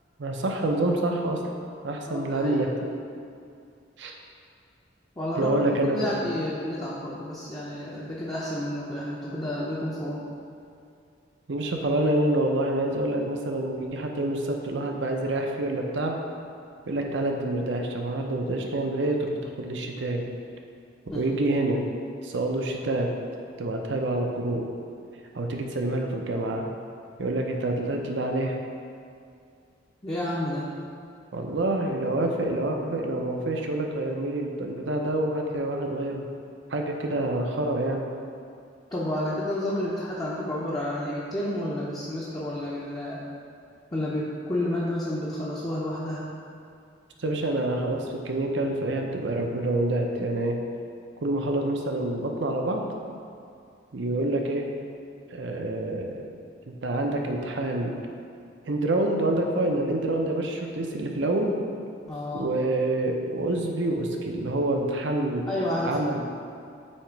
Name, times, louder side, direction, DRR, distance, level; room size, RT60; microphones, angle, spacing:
voice 1, 0.2-1.4 1.8-2.9 4.0-4.2 5.4-6.1 11.5-16.2 16.9-20.3 21.1-21.9 22.2-23.1 23.6-24.6 25.3-26.7 27.2-28.6 31.3-36.2 36.7-38.1 47.2-50.6 51.2-52.8 53.9-54.7 55.3-56.2 56.7-58.0 58.7-61.5 62.3-65.5 65.8-66.2, right 1 dB, 65° right, 2 dB, 0.7 m, -27 dB
voice 2, 2.1-2.6 5.2-5.5 5.8-10.2 21.1-21.3 30.0-30.7 38.9-43.2 43.9-46.3 62.1-62.5 65.5-66.0, left 1 dB, 20° left, -7 dB, 0.7 m, -30 dB
8.6 x 2.9 x 4.6 m, 2.4 s
head